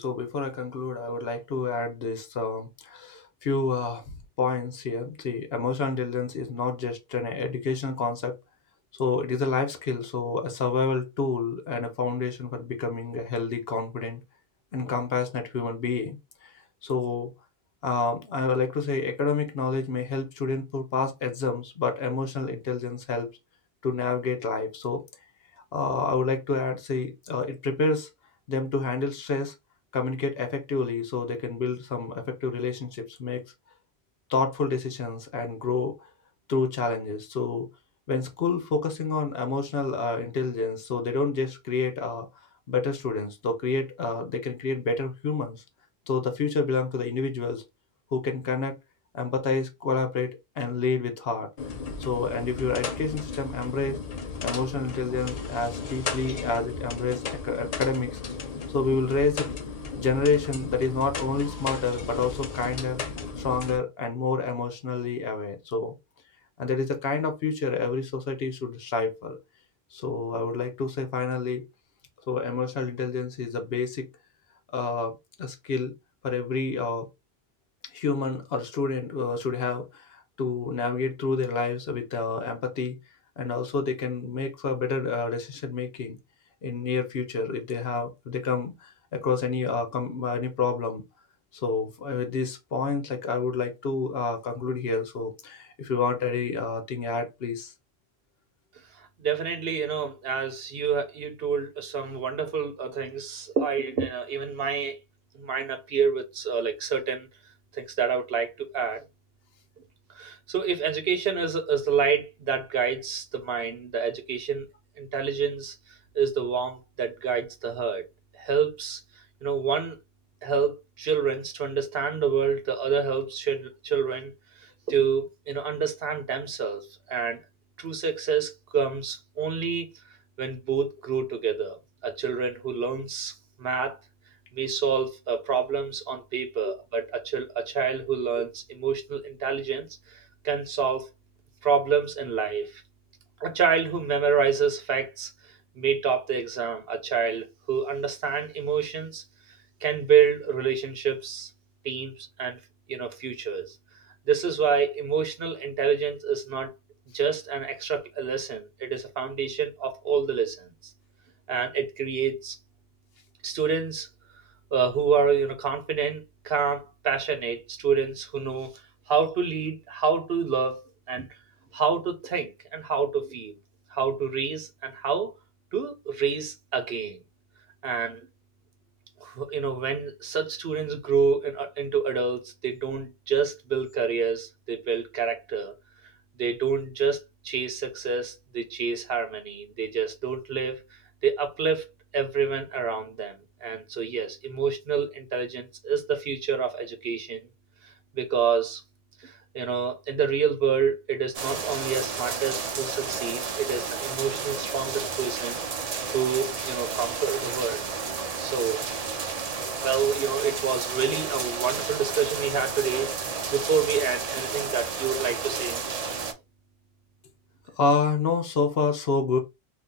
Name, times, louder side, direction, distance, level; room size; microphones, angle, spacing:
voice 1, 0.0-4.0 4.4-8.4 9.0-14.2 14.7-16.5 16.8-17.3 17.8-23.3 23.8-25.0 25.7-28.1 28.5-29.5 29.9-33.4 34.3-36.0 36.5-37.7 38.1-42.3 42.7-45.6 46.1-47.6 48.1-48.8 49.1-50.3 50.6-51.5 52.0-54.0 54.4-58.2 58.7-59.5 60.0-63.0 63.4-65.9 66.6-69.4 69.9-71.6 72.3-74.1 74.7-75.9 76.2-77.1 77.9-83.0 83.4-86.2 86.6-91.0 91.5-97.7 136.6-136.7 217.8-219.4, left 4 dB, 70° left, 1.0 m, -28 dB
sound 1, 51.6-63.8, left 5 dB, 50° left, 0.5 m, -35 dB
voice 2, 99.2-105.0 105.3-107.3 107.7-109.0 110.2-114.7 115.0-115.7 116.1-118.0 118.4-119.0 119.4-120.0 120.4-124.3 124.9-127.4 127.8-129.9 130.4-133.3 133.6-134.0 134.5-140.2 140.4-141.1 141.6-142.8 143.4-145.3 145.8-149.2 149.8-151.5 151.8-152.1 152.4-152.6 152.9-153.8 154.3-156.7 157.1-160.7 161.5-162.6 163.4-164.1 164.7-168.7 169.1-170.8 171.1-171.3 171.7-173.5 173.9-175.3 175.7-177.2 177.8-178.2 179.2-185.7 186.4-187.2 187.4-190.8 191.2-191.8 192.1-197.4 198.1-198.8 199.2-205.6 206.1-207.8 208.4-208.8 209.8-213.1 213.5-215.8, right 6 dB, 70° right, 0.9 m, -27 dB
sound 2, 201.3-216.3, right 5 dB, 50° right, 0.5 m, -32 dB
2.7 x 2.5 x 3.6 m
omnidirectional pair, 1.0 m